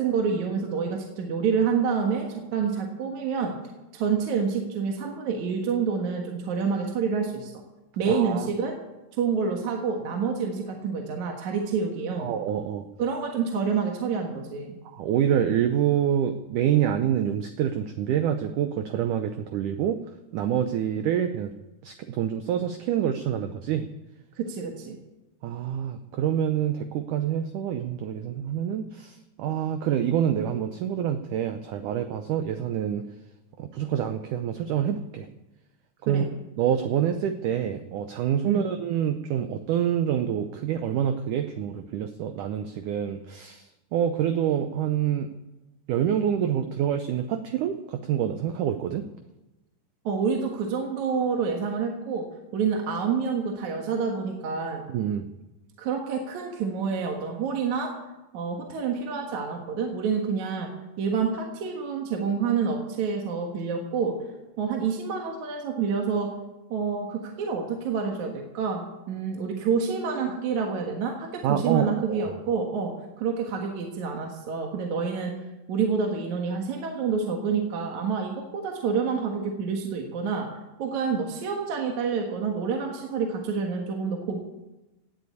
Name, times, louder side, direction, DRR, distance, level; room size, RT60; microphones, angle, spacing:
voice 1, 0.0-3.5 3.9-7.5 8.0-8.7 9.2-12.3 13.0-14.7 24.4-25.0 36.1-36.2 38.4-38.7 50.0-52.3 52.5-54.8 55.8-57.9 58.3-60.7 61.0-64.2 64.6-66.3 66.7-75.3 75.7-80.5 80.8-84.4, right 5 dB, 55° right, 1 dB, 2.5 m, -28 dB
voice 2, 8.1-8.5 12.2-12.9 14.9-20.0 20.3-21.5 21.8-23.9 25.4-33.0 33.6-35.3 36.0-36.3 36.6-45.3 45.9-49.0 54.9-55.3 71.4-72.3, right 9 dB, 80° right, 8 dB, 1.8 m, -27 dB
17.5 x 8.2 x 8.4 m, 1.0 s
omnidirectional pair, 4.5 m